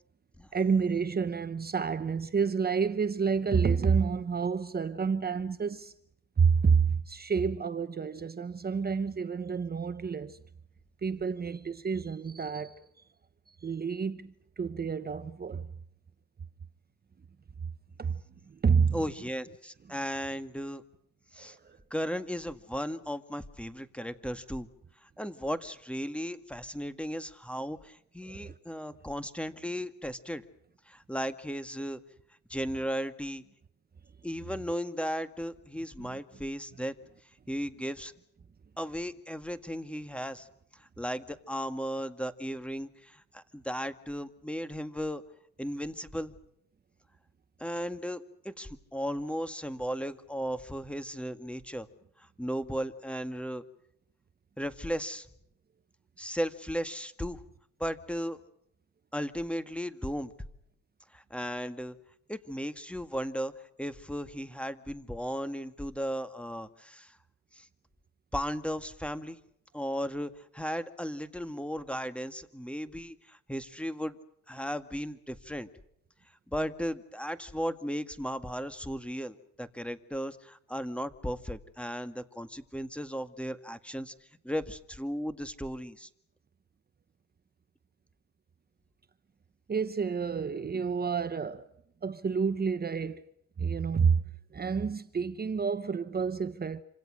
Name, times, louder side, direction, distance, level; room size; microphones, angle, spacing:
voice 1, 0.5-5.9 6.4-10.4 11.0-12.9 13.5-15.7 18.0-18.2 18.5-19.0 21.4-21.8 28.3-28.5 36.0-36.2 89.7-91.7 92.0-93.2 93.6-94.2 94.5-96.8, right 6 dB, 30° right, 1.0 m, -29 dB
voice 2, 18.9-20.8 21.3-21.6 21.9-24.7 25.0-30.4 30.9-32.0 32.5-33.4 34.2-37.0 37.5-38.1 38.8-40.5 40.7-45.2 45.6-46.3 47.6-51.9 52.2-53.6 54.6-55.3 56.2-57.4 57.8-58.4 59.1-60.3 61.1-62.0 62.3-67.2 67.5-67.7 68.3-69.4 69.7-74.2 74.5-75.7 76.5-84.1 84.4-86.1, equal, 5° left, 1.9 m, -36 dB
27.5 x 26.0 x 6.4 m
cardioid pair, 90°, 30 cm